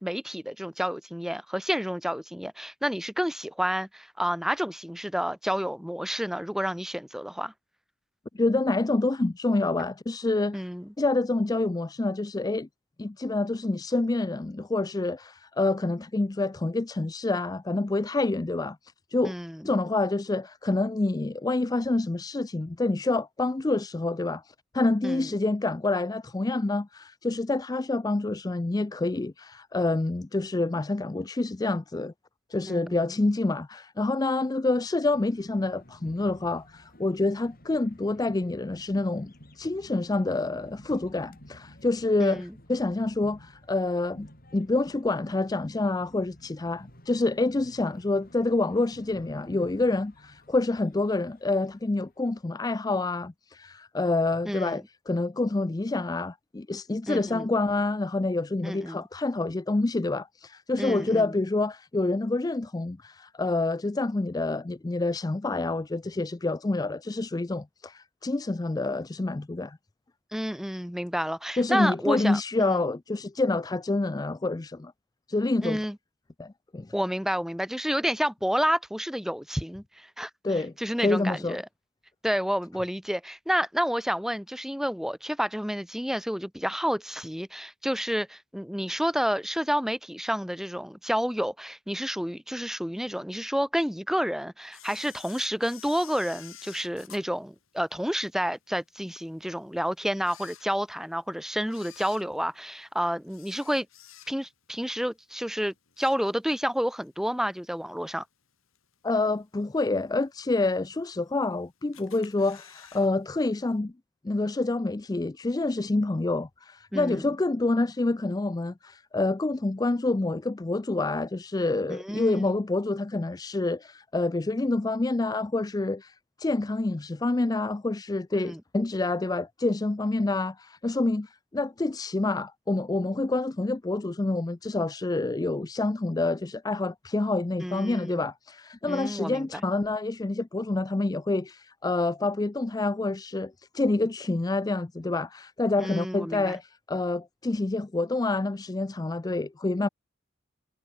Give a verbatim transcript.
媒体的这种交友经验和现实中的交友经验，那你是更喜欢啊、呃、哪种形式的交友模式呢？如果让你选择的话。我觉得哪一种都很重要吧。就是嗯现在的这种交友模式呢，就是哎，一基本上都是你身边的人，或者是呃，可能他跟你住在同一个城市啊，反正不会太远，对吧？就这嗯种的话，就是可能你万一发生了什么事情，在你需要帮助的时候，对吧？他能第一时嗯间赶过来。那同样呢，就是在他需要帮助的时候，你也可以，嗯，就是马上赶过去，是这样子，就是比较亲近嘛。然后呢，那个社交媒体上的朋友的话，我觉得他更多带给你的呢是那种精神上的富足感，就是嗯就想象说，呃，你不用去管他的长相啊，或者是其他，就是哎，就是想说，在这个网络世界里面啊，有一个人或者是很多个人，呃，他跟你有共同的爱好啊，呃，对吧？嗯可能共同的理想啊，一一致的三嗯嗯观啊，然后呢，有时候你们可以讨嗯探讨一些东西，对吧？就是我觉得，比嗯嗯如说有人能够认同，呃，就赞同你的你你的想法呀，我觉得这些也是比较重要的，这是属于一种精神上的就是满足感。嗯嗯，明白了。就是你不一定那我想，嗯需要就是见到他真人啊，或者是什么，就是另一种嗯，对我明白我明白，就是有点像柏拉图式的友情，对，就是那可以这么说。种感觉。对，我我理解。那那我想问，就是因为我缺乏这方面的经验，所以我就比较好奇，就是你你说的社交媒体上的这种交友，你是属于就是属于那种，你是说跟一个人，还是同时跟多个人，就是那种呃同时在在进行这种聊天呐、或者交谈呐、或者深入的交流啊？啊、你你是会平平时就是交流的对象会有很多吗？就在网络上。呃，不会耶，而且说实话，我并不会说，呃，特意上那个社交媒体去认识新朋友。那有时候嗯更多呢，是因为可能我们呃共同关注某一个博主啊，就是因为某个嗯博主他可能是呃，比如说运动方面的啊，或者是健康饮食方面的啊，或是对嗯减脂啊，对吧？健身方面的啊，那说明那最起码我们我们会关注同一个博主，说明我们至少是有相同的就是爱好偏好那一方面的，对嗯吧？那么呢，嗯，时间我明白。长了呢，也许那些博主呢，他们也会呃发布一些动态啊，或者是建立一个群啊，这样子，对吧？大家可能嗯，会在我明白。呃进行一些活动啊，那么时间长了，对，会慢。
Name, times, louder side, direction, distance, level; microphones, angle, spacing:
voice 1, 0.0-7.5 10.5-10.9 19.2-19.7 25.0-25.3 32.7-33.1 42.2-42.5 54.4-54.8 57.1-57.5 58.6-59.0 60.8-61.3 70.3-72.8 75.6-76.0 76.9-81.6 82.2-103.9 104.3-108.2 116.9-117.2 121.9-122.6 128.3-128.6 137.6-138.2 138.9-139.5 145.8-146.6, equal, ahead, 3.2 m, -30 dB
voice 2, 8.3-10.6 11.0-12.7 13.0-18.8 19.1-19.3 19.6-32.1 32.5-44.3 44.5-69.8 71.6-74.9 75.3-75.8 76.4-76.9 80.4-80.7 81.0-81.6 109.0-113.9 114.2-149.9, left 2 dB, 20° left, 0.4 m, -27 dB
sound 1, 35.1-52.4, equal, 45° left, 7.1 m, -52 dB
Camera, 94.7-98.3 98.8-98.9 99.6-99.7 100.1-101.2 101.6-104.6 105.0-105.3 105.6-106.7 107.0-107.1 108.1-108.2 108.8-109.2 109.6-109.7 109.9-110.0 110.1-110.2 111.0-111.5 111.9-113.1 113.3-113.4 113.7-113.8, left 12 dB, 80° left, 5.6 m, -50 dB
head